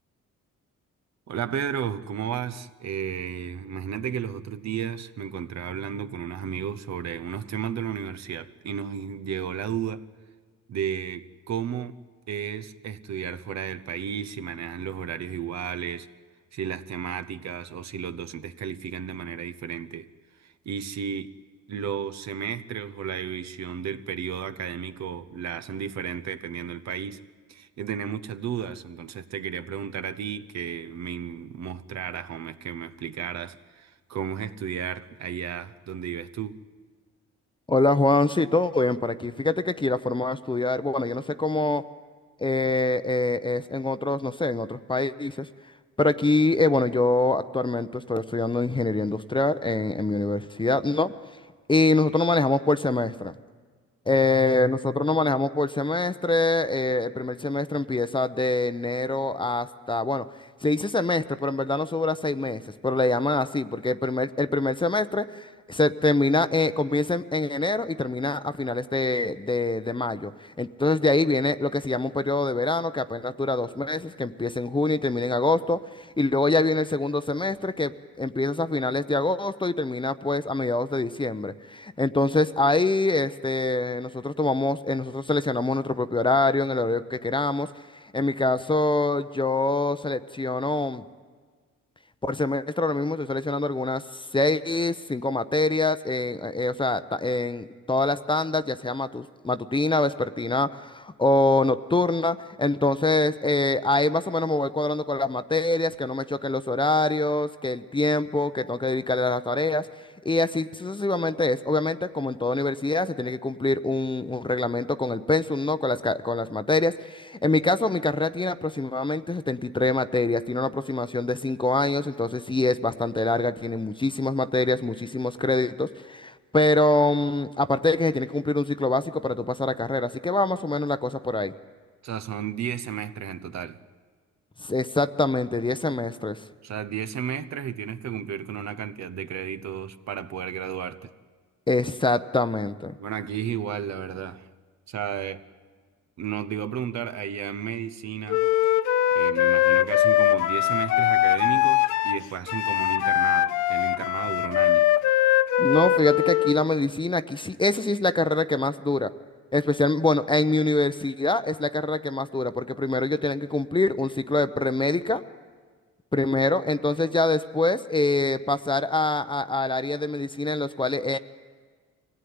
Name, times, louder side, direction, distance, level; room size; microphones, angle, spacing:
voice 1, 1.3-10.0 10.7-11.9 12.3-16.1 16.5-20.1 20.4-21.3 21.7-27.2 27.5-36.6 132.0-133.8 136.6-141.1 143.0-144.5 144.9-145.4 146.2-148.4 149.1-154.9, right 8 dB, 65° right, 1.0 m, -33 dB
voice 2, 37.7-41.8 42.4-45.5 46.0-51.1 51.7-53.3 54.1-87.7 88.1-91.0 92.2-109.9 110.2-131.5 134.6-136.4 141.7-143.0 155.6-159.1 159.5-165.2 166.1-171.2, left 2 dB, 15° left, 0.7 m, -25 dB
Wind instrument woodwind instrument, 148.3-156.6, left 14 dB, 80° left, 0.6 m, -21 dB
23.5 x 17.0 x 9.6 m
cardioid pair, 90°, 30 cm